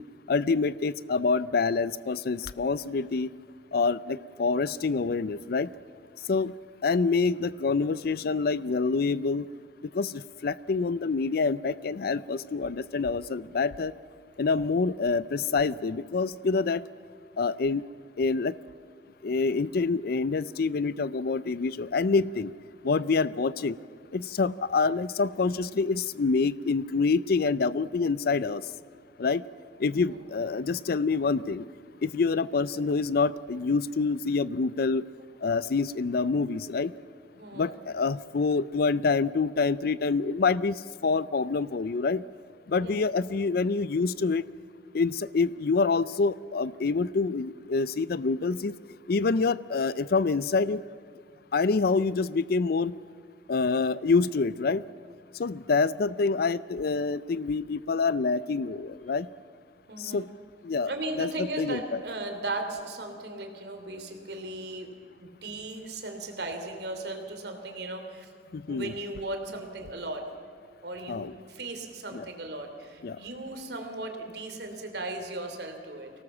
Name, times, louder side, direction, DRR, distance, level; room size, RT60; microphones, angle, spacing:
voice 1, 0.3-3.3 3.7-5.7 6.3-6.5 6.8-9.5 9.9-13.9 14.4-16.8 17.4-17.8 18.2-18.5 19.2-22.5 22.8-23.7 24.1-28.6 29.2-29.4 29.8-31.6 32.0-35.0 35.4-36.9 37.5-42.2 42.7-44.4 44.9-48.7 49.1-50.8 51.5-52.9 53.5-54.8 55.4-59.3 60.0-60.3 60.6-60.9 61.2-62.0 68.5-68.9 71.1-71.3 72.1-72.2 73.0-73.2, left 4 dB, 60° left, 18 dB, 0.5 m, -26 dB
voice 2, 29.9-30.2 37.3-37.8 42.8-43.1 59.9-60.3 60.8-68.3 68.7-70.4 70.8-76.1, right 2 dB, 65° right, 5 dB, 3.2 m, -37 dB
24.0 x 18.0 x 7.3 m, 2.2 s
head